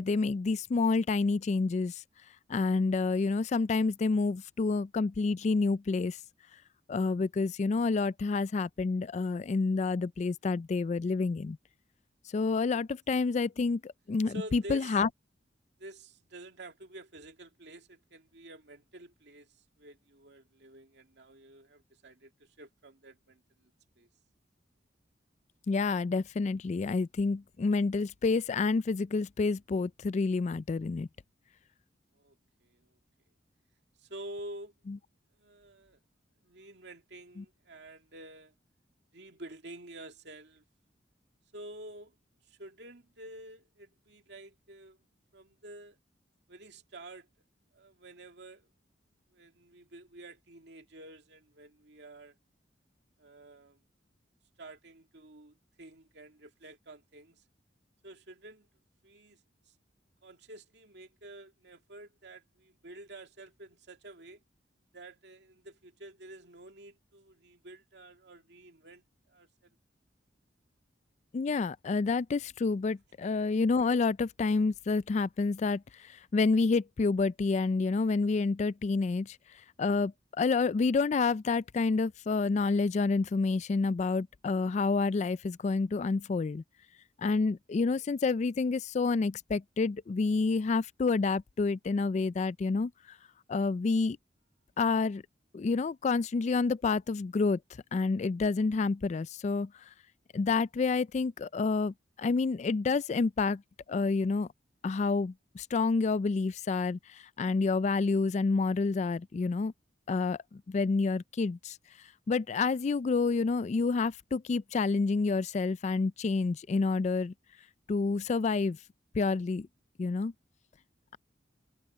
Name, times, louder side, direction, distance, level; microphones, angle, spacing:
voice 1, 0.0-2.0 2.5-6.2 6.9-11.6 12.3-15.1 25.7-31.1 34.9-35.0 37.4-37.5 71.3-79.4 79.8-86.6 87.2-92.9 93.5-94.2 94.8-95.2 95.5-97.6 97.9-99.7 100.3-103.6 103.9-104.5 104.8-109.7 110.1-111.8 112.3-117.3 117.9-118.8 119.1-119.7 120.0-120.3, left 4 dB, 40° left, 0.3 m, -29 dB
voice 2, 14.3-15.0 15.8-19.5 19.8-23.7 24.0-24.1 32.1-32.4 32.6-33.0 34.0-34.7 35.4-36.0 36.4-38.5 39.1-40.6 41.5-42.1 42.5-45.0 45.3-46.0 46.5-47.3 47.7-48.7 49.3-52.4 53.2-53.8 54.6-57.4 58.0-58.7 59.0-59.4 59.7-59.8 60.2-64.4 64.9-69.8, right 1 dB, 65° right, 2.5 m, -49 dB
head